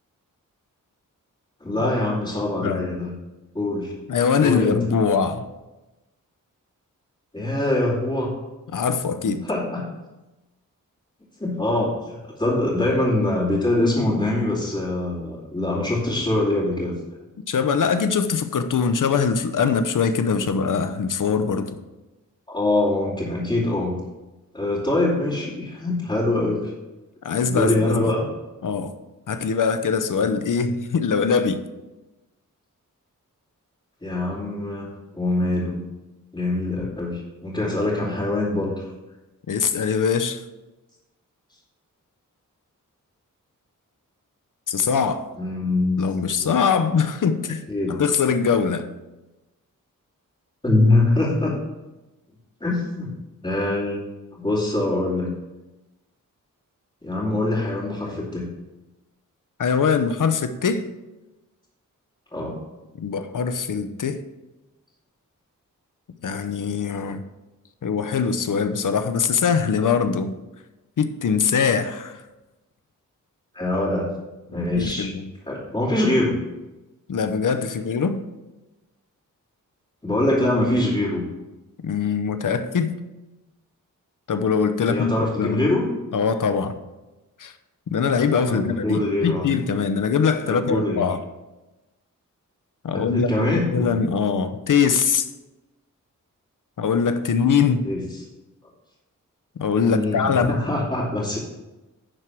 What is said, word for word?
لا يا عم، صعب عليا ده. قول. حيوان قول يا ابني. اليربوع. يا يربوع. عارفه اكيد. اه. تصدق دايما بيتقال اسمه قدامي، بس آه، لا ما شفتش الصورة دي قبل كده. شبه، لا اكيد شفته في الكرتون، شبه الارنب شويه كده وشبه الفور برضه. اه ممكن، اكيد اه. آه، طيب ماشي. حلو قوي. عايز بقى دوري انا سؤال. بقى. اه هات لي بقى كده سؤال ايه لو نبي. يا عم وماله. جميل قوي. ممكن اسالك عن حيوان برضه. اسال يا باشا. بس صعب. لو مم. مش صعب ايه. هتخسر الجوله. آه، بص اقول لك. يا عم قول لي حيوان بحرف الت. حيوان بحرف الت. اه. بحرف الت. يعني هو حلو السؤال بصراحة بس سهل برضه. في التمساح. يا ولد. ماشي حلو، ما هو مفيش غيره. لا بجد في غيره. بقول لك لا، مفيش غيره. مم، متأكد. طب ولو قلت لك ايه، هتعرف تجيب مثلا. غيره؟ اه طبعا. ده انا لعيب قوي في طب قول البلدي، في غيره يا عم. كتير كمان، ده انا اجيب لك طب ثلاثة قول غيره. واربعة. اقول لك كمان. مثلا اه تيس. اقول لك تنين. بس. اقول لك مم. ثعلب. بس.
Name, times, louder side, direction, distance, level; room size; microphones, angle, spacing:
voice 1, 1.6-3.1 3.5-3.9 4.4-4.8 7.3-8.3 9.2-9.8 11.4-17.0 22.5-23.9 24.5-26.7 27.5-28.3 34.0-35.8 36.3-38.8 45.4-46.0 46.4-46.5 47.7-48.0 50.6-51.6 52.6-53.1 53.4-54.0 54.4-55.3 57.0-58.4 62.3-62.6 73.5-74.1 74.5-75.1 75.5-76.3 80.0-81.2 84.9-85.9 88.5-89.5 90.5-91.1 92.9-93.9 97.8-98.2 99.8-101.4, left 2 dB, 15° left, 2.9 m, -23 dB
voice 2, 4.1-5.5 8.7-9.4 17.5-21.7 27.2-28.2 28.6-28.9 29.3-31.6 39.5-40.4 44.7-45.3 46.0-47.6 47.9-48.9 59.6-60.9 63.0-64.2 66.2-67.2 67.8-70.3 71.0-72.2 74.7-75.3 77.1-78.2 81.8-82.9 84.3-85.1 85.4-85.7 86.1-86.7 87.4-87.5 87.9-91.2 92.8-95.3 96.8-97.9 99.6-100.6, left 6 dB, 70° left, 0.9 m, -22 dB
11.0 x 4.8 x 6.2 m
cardioid pair, 75°, 33 cm